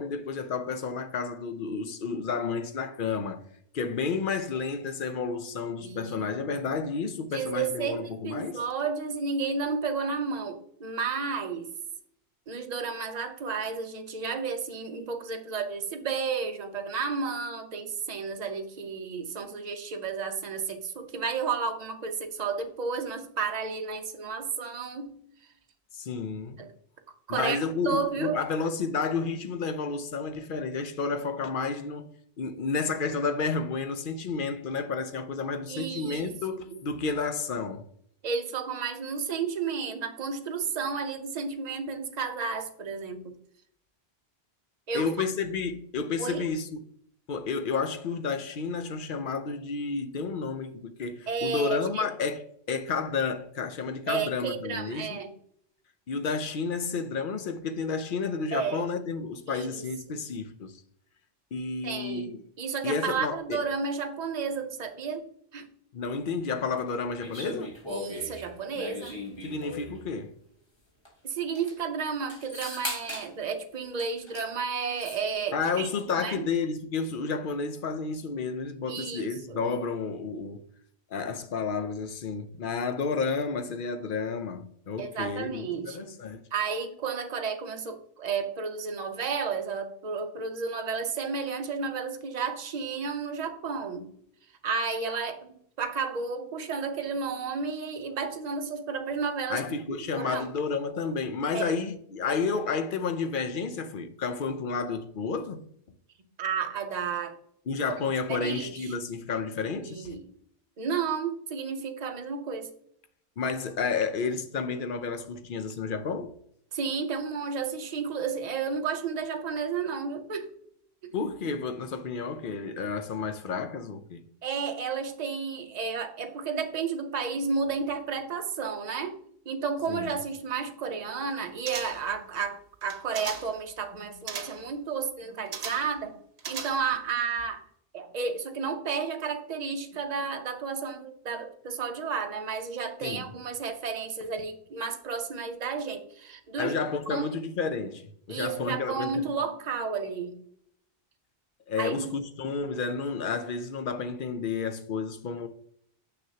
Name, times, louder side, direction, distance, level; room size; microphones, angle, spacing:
voice 1, 0.0-3.4 3.7-8.6 25.9-26.6 27.3-32.1 32.4-37.8 44.9-46.8 47.3-55.2 56.1-60.7 61.5-62.4 62.8-63.6 65.9-67.7 69.4-70.3 75.5-80.6 81.1-86.4 99.5-105.6 107.7-110.1 113.4-116.3 121.1-124.3 129.9-130.2 143.0-143.3 146.6-149.1 151.7-155.5, left 4 dB, 60° left, 0.7 m, -31 dB
voice 2, 5.8-6.6 7.3-11.7 12.5-25.2 26.6-26.7 27.3-28.4 35.7-36.8 38.2-43.3 44.9-45.1 46.2-46.5 51.3-52.1 54.1-55.3 58.5-58.9 59.5-59.8 60.1-60.3 61.8-65.3 65.5-65.7 67.9-69.2 71.2-76.5 78.9-79.6 85.0-86.1 86.5-94.1 94.6-100.5 101.5-101.7 106.4-107.4 107.9-108.0 108.3-108.7 109.8-110.3 110.8-112.7 116.7-120.5 124.4-129.2 129.5-136.2 136.5-137.6 137.9-146.8 147.1-147.4 148.3-150.3 151.8-152.0, right 5 dB, 45° right, 0.7 m, -32 dB
sound 1, 67.2-70.0 71.1-71.2 71.4-71.7 72.3-73.3 74.0-74.5 74.7-75.2, left 1 dB, 25° left, 1.5 m, -38 dB
sound 2, 131.6-132.2 132.8-133.6 134.3-134.7 135.5-136.0 136.4-137.1 137.4-137.5, right 6 dB, 75° right, 1.0 m, -38 dB
6.3 x 5.9 x 2.8 m
omnidirectional pair, 1.1 m